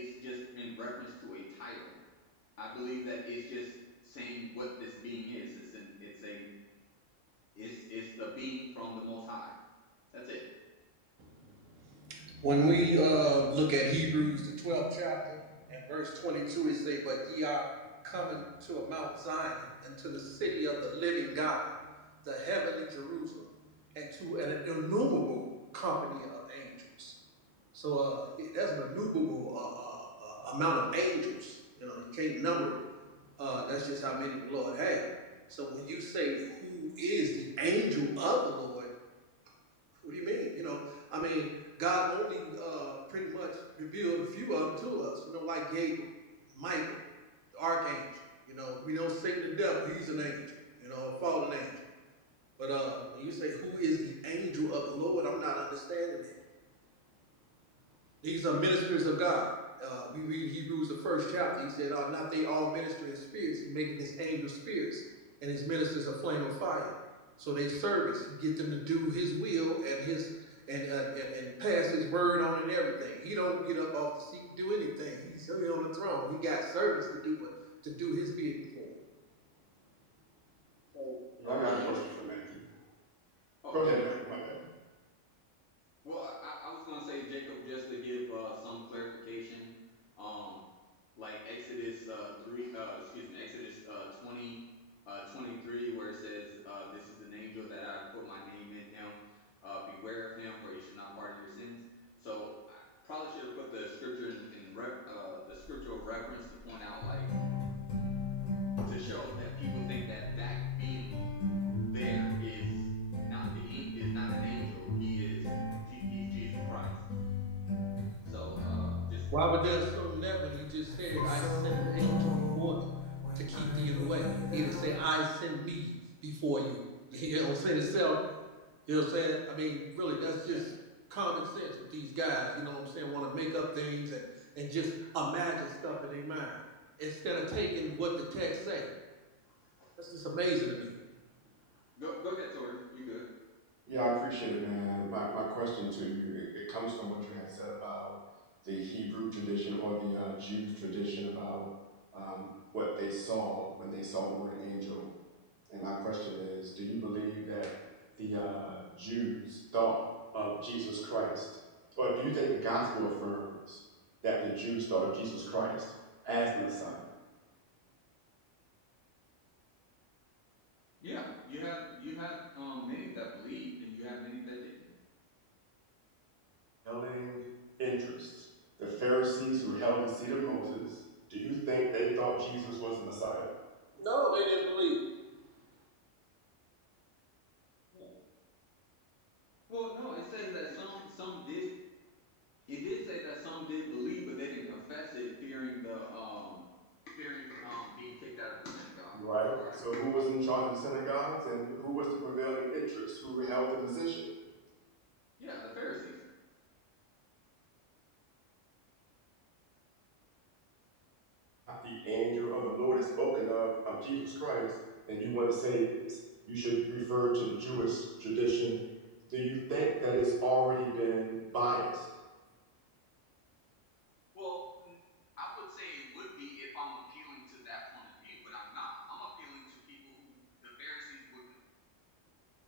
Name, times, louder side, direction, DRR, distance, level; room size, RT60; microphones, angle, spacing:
voice 1, 0.0-2.0 2.6-3.7 4.0-6.5 7.6-9.5 10.1-10.4 80.9-81.2 81.4-82.0 83.6-84.2 86.0-89.7 90.2-90.6 91.2-94.6 95.1-99.2 99.6-101.8 102.2-107.2 108.9-111.2 111.9-112.9 113.2-115.5 115.9-116.9 118.3-119.2 130.5-130.6 139.8-139.9 142.0-143.3 171.0-174.9 187.9-188.2 189.7-191.7 192.7-196.7 197.2-199.2 199.5-199.8 200.1-200.3 205.4-206.2 224.3-225.0 225.4-231.5, left 1 dB, 60° left, -6 dB, 0.8 m, -43 dB
voice 2, 11.9-17.7 18.0-21.8 22.2-23.5 23.9-25.4 25.7-26.7 27.0-27.1 27.7-32.8 33.4-35.1 35.5-38.9 40.0-41.5 41.8-46.1 46.5-47.0 47.5-48.0 48.5-50.4 50.8-51.7 52.6-56.4 58.2-59.5 59.8-65.0 65.4-66.9 67.4-77.5 77.8-78.9 119.3-122.8 123.4-124.3 124.5-125.9 126.2-126.8 127.1-128.2 128.9-130.7 131.1-134.3 134.6-136.6 137.0-138.9 140.0-140.9 184.0-185.0, right 1 dB, 90° right, 0 dB, 1.0 m, -33 dB
voice 3, 81.4-82.6 83.7-84.5 143.9-148.2 148.6-151.7 152.1-152.5 152.7-155.1 155.7-157.7 158.2-159.9 160.3-161.5 162.0-163.8 164.2-165.9 166.2-167.0 176.8-177.4 177.8-178.5 178.8-181.0 181.3-183.5 199.1-204.3 211.7-214.7 215.1-216.2 216.5-218.8 219.3-222.1, right 2 dB, 55° right, -5 dB, 1.0 m, -34 dB
sound 1, 105.7-106.0 106.3-106.4 107.0-125.0, left 2 dB, 90° left, 1.1 m, -36 dB
3.7 x 2.4 x 2.9 m, 1.2 s
omnidirectional pair, 1.3 m